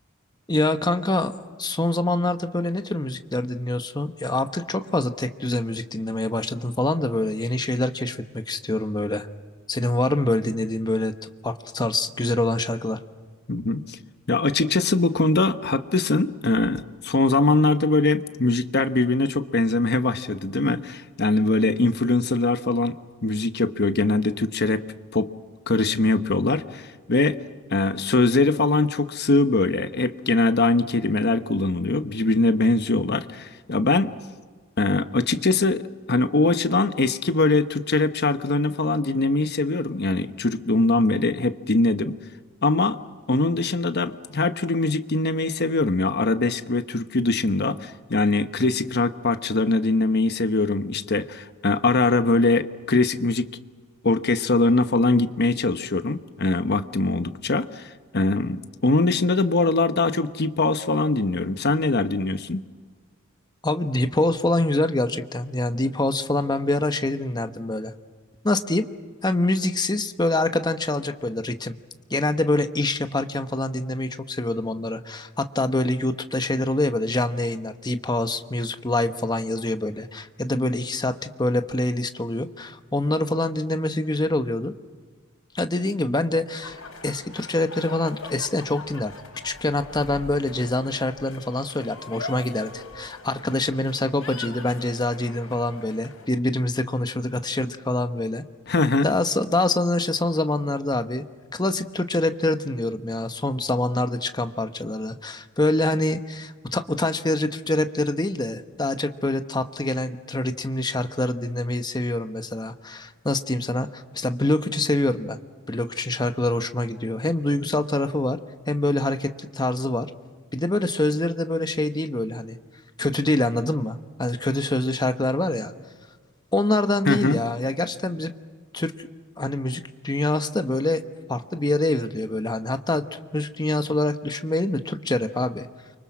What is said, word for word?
Ya kanka, son zamanlarda böyle ne tür müzikler dinliyorsun? Ya artık çok fazla tek düze müzik dinlemeye başladım falan da böyle yeni şeyler keşfetmek istiyorum böyle. Senin var mı böyle dinlediğin böyle t- farklı tarz güzel olan şarkılar? Hı hı. Ya açıkçası bu konuda haklısın. Ee, son zamanlarda böyle müzikler birbirine çok benzemeye başladı, değil mi? Yani böyle influencerlar falan müzik yapıyor. Genelde Türkçe rap, pop karışımı yapıyorlar. Ve e, sözleri falan çok sığ böyle. Hep genelde aynı kelimeler kullanılıyor. Birbirine benziyorlar. Ya ben e, açıkçası hani o açıdan eski böyle Türkçe rap şarkılarını falan dinlemeyi seviyorum. Yani çocukluğumdan beri hep dinledim. Ama onun dışında da her türlü müzik dinlemeyi seviyorum ya. Arabesk ve türkü dışında. Yani klasik rock parçalarını dinlemeyi seviyorum. İşte e, ara ara böyle klasik müzik orkestralarına falan gitmeye çalışıyorum. E, vaktim oldukça. E, onun dışında da bu aralar daha çok Deep House falan dinliyorum. Sen neler dinliyorsun? Abi Deep House falan güzel gerçekten. Yani Deep House falan ben bir ara şeyde dinlerdim böyle. Nasıl diyeyim? Hem müziksiz böyle arkadan çalacak böyle ritim. Genelde böyle iş yaparken falan dinlemeyi çok seviyordum onları. Hatta böyle YouTube'da şeyler oluyor ya böyle canlı yayınlar. Deep House Music Live falan yazıyor böyle. Ya da böyle iki saatlik böyle playlist oluyor. Onları falan dinlemesi güzel oluyordu. Ya dediğin gibi ben de eski Türkçe rapleri falan eskiden çok dinlerdim. Küçükken hatta ben böyle Ceza'nın şarkılarını falan söylerdim. Hoşuma giderdi. Arkadaşım benim Sagopacıydı. Ben Cezacıydım falan böyle. Birbirimizle konuşurduk, atışırdık falan böyle. Daha, so- daha sonra işte son zamanlarda abi klasik Türkçe rapleri dinliyorum ya. Son zamanlarda çıkan parçaları. Böyle hani uta- utanç verici Türkçe rapleri değil de daha çok böyle tatlı gelen ritimli şarkıları dinlemeyi seviyorum mesela. Nasıl diyeyim sana? Mesela Blok üçü seviyorum ben. Blok üçün şarkıları hoşuma gidiyor. Hem duygusal tarafı var, hem böyle hareketli tarzı var. Bir de böyle sözleri de böyle şey değil böyle hani. Kötü değil, anladın mı? Hani kötü sözlü şarkılar var ya. Onlardan Hı değil hı. ya. Ya gerçekten bizim Türk hani müzik dünyası da böyle farklı bir yere evriliyor böyle hani. Hatta Türk müzik dünyası olarak düşünmeyelim de Türkçe rap abi.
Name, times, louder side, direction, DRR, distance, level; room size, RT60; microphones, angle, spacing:
voice 1, 0.5-9.3 9.7-11.1 11.4-13.0 63.6-67.9 68.4-68.9 69.2-71.8 72.1-84.7 85.5-89.1 89.4-98.4 99.0-101.2 101.5-115.4 115.7-118.4 118.7-120.1 120.5-122.6 123.0-125.7 126.5-128.3 128.7-129.1 129.4-131.0 131.3-135.7, left 2 dB, 20° left, 8 dB, 1.1 m, -25 dB
voice 2, 13.5-14.0 14.3-22.9 23.2-24.9 25.1-25.3 25.7-27.4 27.7-34.1 34.8-42.2 42.6-43.0 43.3-53.5 54.0-62.6 98.7-99.1 127.1-127.4, left 3 dB, 50° left, 10 dB, 1.0 m, -22 dB
sound 1, 86.6-96.3, left 3 dB, 80° left, 4.7 m, -41 dB
29.5 x 24.5 x 6.2 m, 1.5 s
head